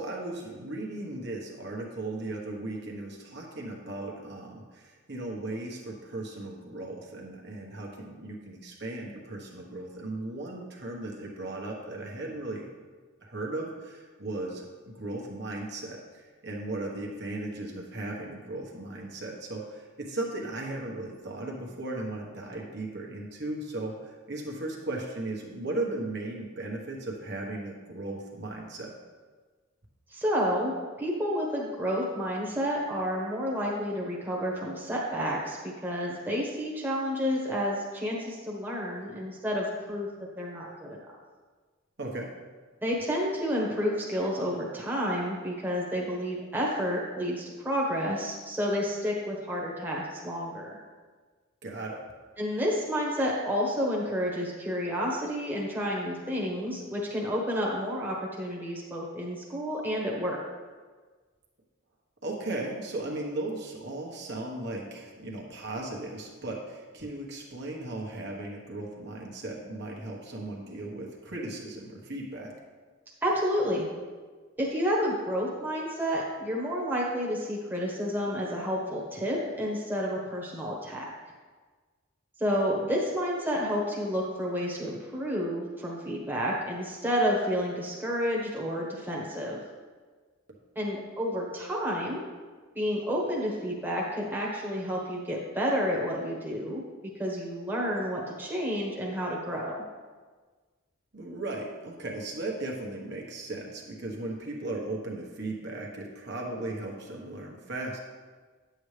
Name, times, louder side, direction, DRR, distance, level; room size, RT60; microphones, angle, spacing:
voice 1, 0.0-12.7 13.2-28.9 42.0-42.3 51.6-52.0 62.2-72.5 101.1-108.0, right 2 dB, 50° right, -1 dB, 1.2 m, -36 dB
voice 2, 30.1-30.7 31.0-40.1 40.4-41.0 42.8-50.8 52.4-60.4 73.2-73.8 74.6-81.0 82.4-89.6 90.7-92.2 92.7-96.8 97.2-99.7, equal, 10° right, -4 dB, 1.2 m, -30 dB
9.9 x 7.9 x 3.3 m, 1.4 s
head